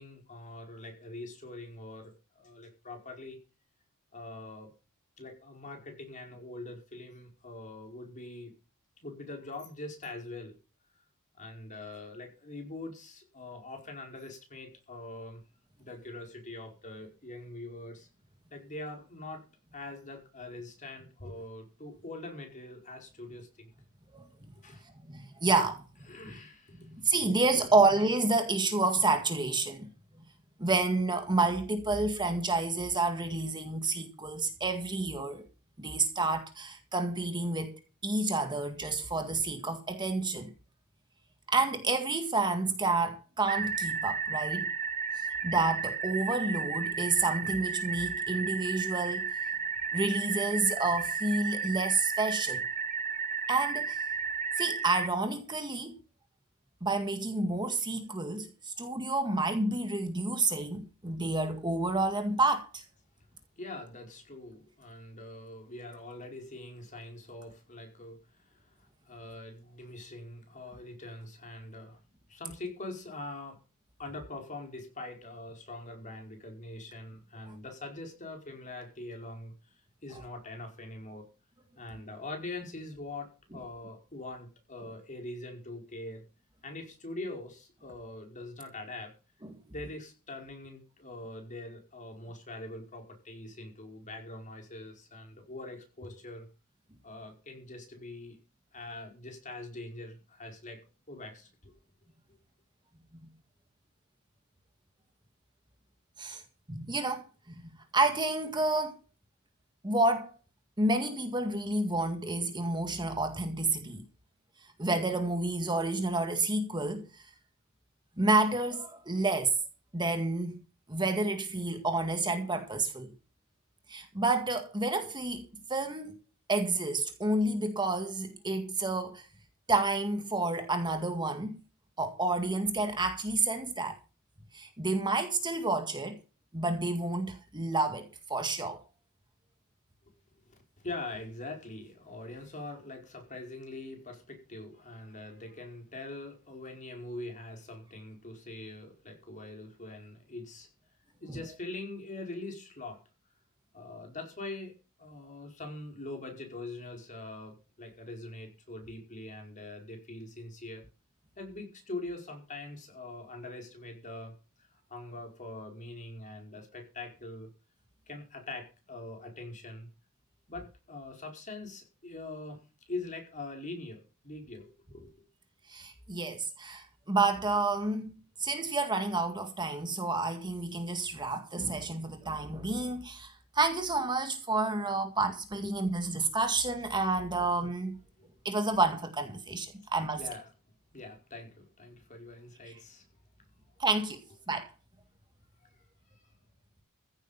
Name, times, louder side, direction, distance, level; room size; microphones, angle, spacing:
voice 1, 0.0-3.4 4.1-4.7 5.2-8.5 9.0-10.6 11.4-15.4 15.8-18.1 18.5-19.4 19.7-23.7 24.6-24.8 26.1-26.9 63.6-72.0 72.3-73.6 74.0-79.7 80.0-81.3 81.8-86.2 86.6-89.1 89.7-96.5 97.0-98.4 98.7-100.8 101.1-101.7 140.8-150.7 151.2-153.0 153.7-154.7 155.0-160.8 161.4-167.5 168.1-169.9 170.5-172.6 172.9-175.1 188.2-188.3 190.1-190.5 190.9-193.1 196.1-196.2, left 2 dB, 35° left, 5.0 m, -43 dB
voice 2, 25.1-25.8 26.9-29.9 30.6-35.4 35.8-40.5 41.5-44.7 45.2-49.2 49.9-52.6 53.5-54.1 54.6-55.9 56.8-62.8 106.2-106.4 106.7-107.2 107.5-107.6 107.9-109.0 109.8-110.3 110.8-114.0 114.8-117.2 118.2-119.6 119.9-120.6 120.9-123.1 123.9-126.1 126.5-129.3 129.7-131.6 132.0-134.0 134.5-136.2 136.5-138.8 175.7-178.1 178.4-188.0 188.5-190.2 192.7-192.8 193.8-194.2 194.5-194.7, right 2 dB, 20° right, 1.8 m, -29 dB
sound 1, 43.5-55.1, right 5 dB, 35° right, 1.5 m, -33 dB
15.5 x 8.9 x 5.8 m
head